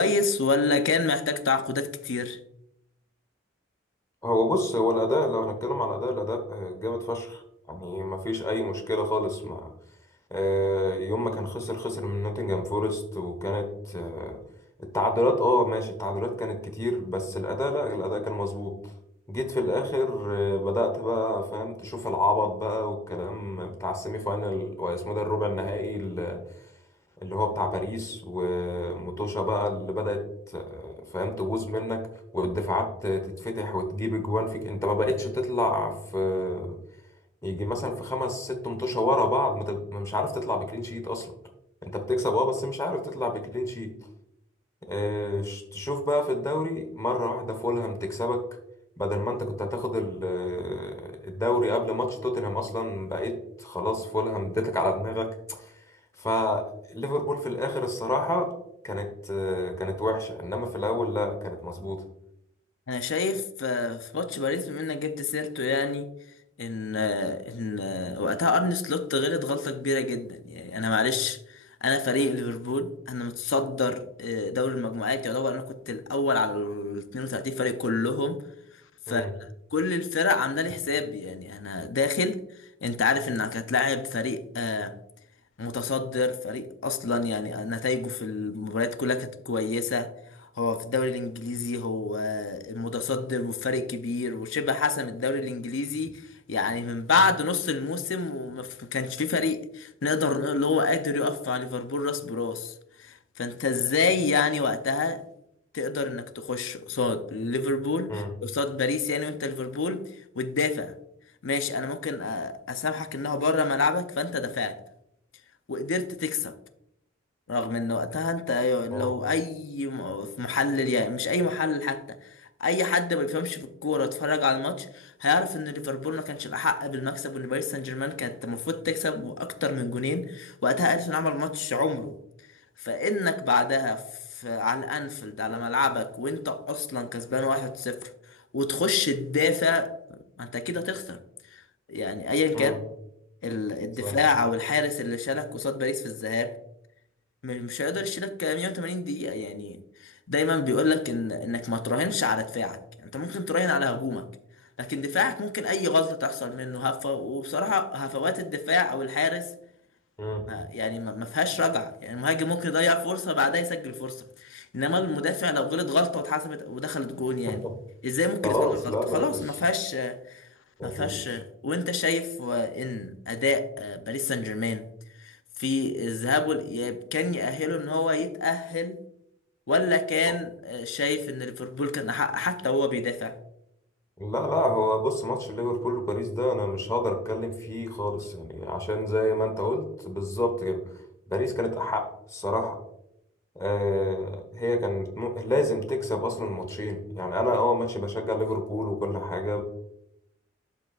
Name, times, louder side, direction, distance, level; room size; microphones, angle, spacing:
voice 1, 0.0-2.4 62.9-66.1 66.6-71.4 71.8-78.4 79.1-79.3 79.7-82.4 82.8-84.9 85.6-90.1 90.4-96.2 96.5-102.7 103.0-105.2 105.7-110.0 110.4-110.9 111.4-114.8 115.7-116.6 117.5-122.2 122.6-132.2 132.8-134.0 134.4-138.1 138.5-141.2 141.5-141.6 141.9-142.8 143.4-146.5 147.4-154.3 154.8-159.5 160.5-167.6 168.0-170.4 170.8-174.9 175.2-179.0 179.7-183.4, left 4 dB, 90° left, 0.6 m, -27 dB
voice 2, 4.2-7.4 7.7-9.7 10.3-14.4 14.8-18.7 19.3-26.4 27.2-32.0 32.3-36.8 37.4-41.3 41.8-43.9 44.9-48.4 49.0-53.3 53.6-55.7 56.2-58.5 58.8-62.0 79.1-79.3 108.1-108.3 118.9-119.1 142.5-142.8 144.0-144.2 160.2-160.7 167.5-167.6 168.4-169.4 170.8-171.4 184.2-190.8 191.3-192.8 193.5-199.6, left 1 dB, 15° left, 1.1 m, -28 dB
11.5 x 5.4 x 2.4 m
head